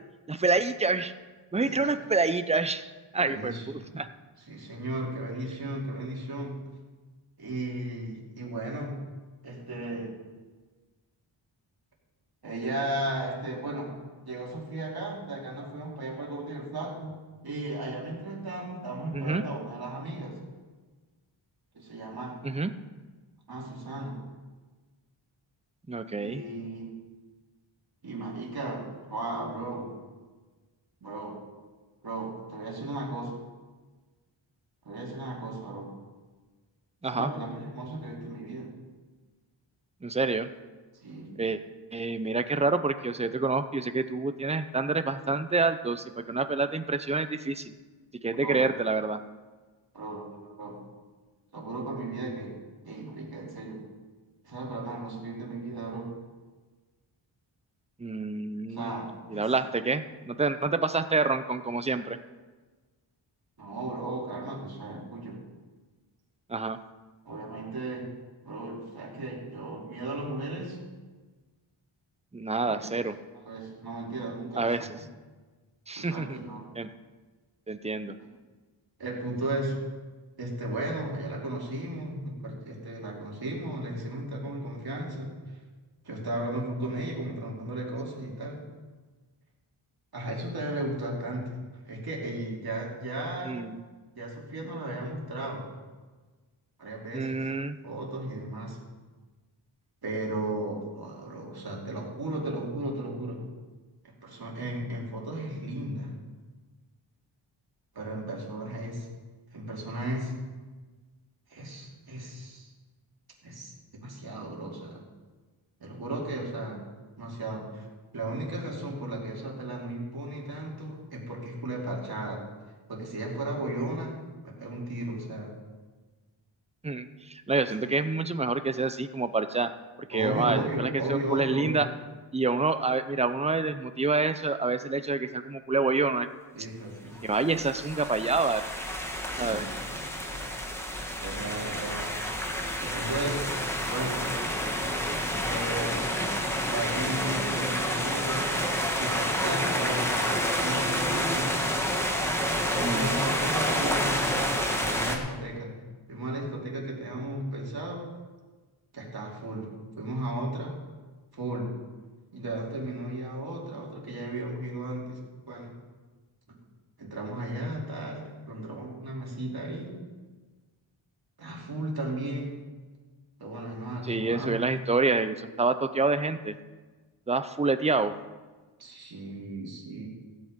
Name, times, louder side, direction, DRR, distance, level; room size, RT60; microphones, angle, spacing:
voice 1, 0.3-1.1 1.5-4.1 19.1-19.4 22.4-22.7 25.9-26.4 37.0-37.3 40.0-40.5 41.4-41.6 41.9-47.7 48.2-49.2 58.0-58.9 59.3-62.2 66.5-66.8 72.3-73.2 74.6-74.9 75.9-76.4 76.8-76.9 77.7-78.2 93.4-93.8 97.1-97.8 126.8-129.7 130.1-131.9 132.3-136.3 137.2-138.7 139.4-139.7 152.8-153.3 174.0-176.6 177.3-178.2, right 3 dB, 15° right, 11 dB, 0.5 m, -27 dB
voice 2, 3.2-3.9 4.4-6.6 7.4-9.0 9.4-10.2 12.4-13.9 14.2-17.1 17.4-20.4 21.7-22.4 23.5-24.2 26.2-27.0 28.0-29.9 31.0-31.4 32.0-33.3 34.8-35.9 37.0-38.7 41.0-41.4 48.4-48.6 49.9-50.8 51.5-52.5 52.8-53.8 54.4-56.1 58.7-59.5 63.6-65.4 67.2-68.1 68.4-70.8 72.6-72.9 73.4-74.9 75.9-76.7 79.0-79.8 80.4-85.3 86.0-88.6 90.1-91.5 91.9-93.6 94.1-95.7 96.8-97.5 97.8-98.8 100.0-103.4 104.2-106.1 107.9-109.1 109.5-110.3 111.5-112.7 113.4-115.0 115.8-116.8 117.2-117.9 118.1-122.4 122.9-125.5 130.1-131.8 136.5-137.3 139.4-140.5 141.2-142.1 142.8-143.4 143.9-144.2 145.5-146.0 146.7-151.6 152.7-155.8 156.1-158.1 158.9-159.7 160.0-160.8 161.3-161.7 162.3-165.2 165.5-165.7 166.5-166.6 167.0-170.0 171.4-172.6 173.4-174.7 178.8-180.1, right 2 dB, 50° right, -3 dB, 2.8 m, -35 dB
sound 1, 137.2-155.2, equal, 5° left, 1.6 m, -29 dB
16.0 x 8.1 x 5.2 m, 1.3 s
wide cardioid pair, 105°, 48 cm